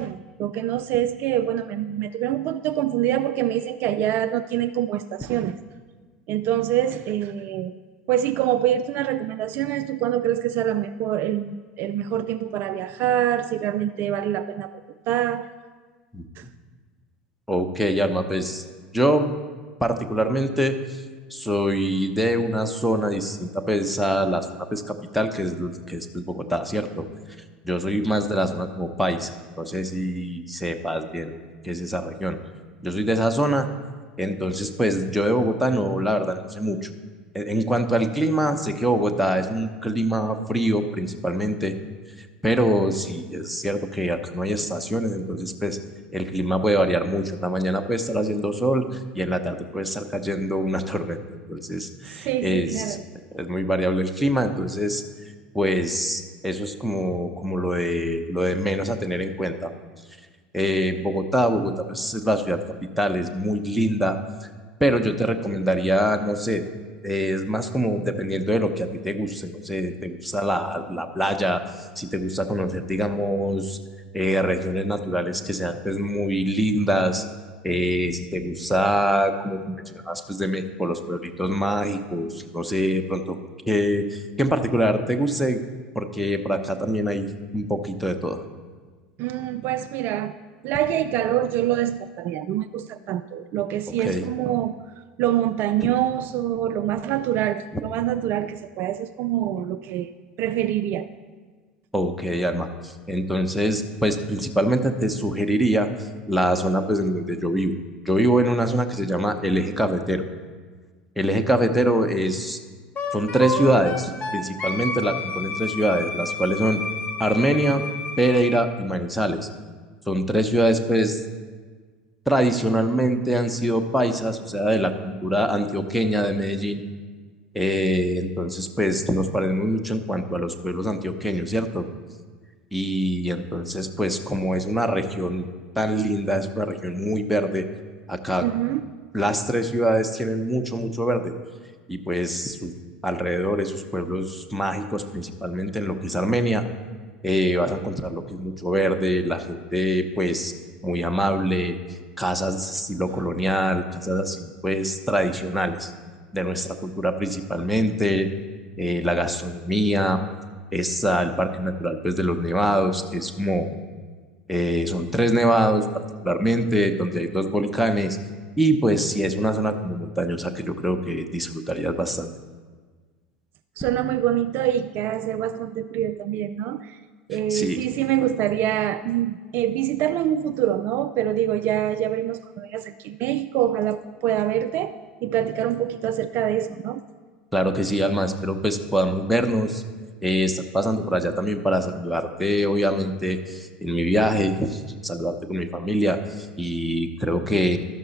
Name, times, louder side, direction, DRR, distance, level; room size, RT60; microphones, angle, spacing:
voice 1, 0.0-5.6 6.3-7.7 8.1-14.7 15.1-15.5 16.4-16.5 52.0-53.0 89.2-90.4 90.6-94.8 95.2-100.1 100.4-101.1 138.4-138.9 173.8-177.0 177.3-185.0 185.2-187.0, right 11 dB, 45° right, 11 dB, 0.3 m, -25 dB
voice 2, 17.5-18.6 18.9-19.3 19.8-21.0 21.3-27.1 27.6-29.3 29.6-31.4 31.6-32.4 32.8-33.7 34.2-36.9 37.3-41.7 42.2-45.8 46.1-51.2 51.5-53.0 53.3-55.0 55.5-59.7 60.5-62.6 63.0-64.2 64.8-66.6 67.0-73.8 74.1-77.2 77.6-83.4 83.7-85.6 85.9-87.3 87.5-88.4 94.0-94.2 101.9-105.9 106.3-107.8 108.0-110.2 111.2-112.6 113.1-116.8 117.2-117.8 118.2-119.5 120.1-121.2 122.3-126.8 127.5-131.9 132.7-135.5 135.8-137.7 138.1-138.5 139.1-141.3 141.9-142.7 143.0-146.6 147.2-150.5 150.8-151.8 152.2-155.9 156.3-158.3 158.8-160.2 160.7-163.7 164.5-165.8 166.2-168.2 168.6-172.3 177.5-177.8 187.5-189.8 190.2-197.8, equal, ahead, 5 dB, 0.9 m, -24 dB
Wind instrument woodwind instrument, 113.0-118.6, left 3 dB, 35° left, 1.2 m, -30 dB
12.5 x 6.5 x 4.2 m, 1.5 s
figure-of-eight pair, 75°, 5 cm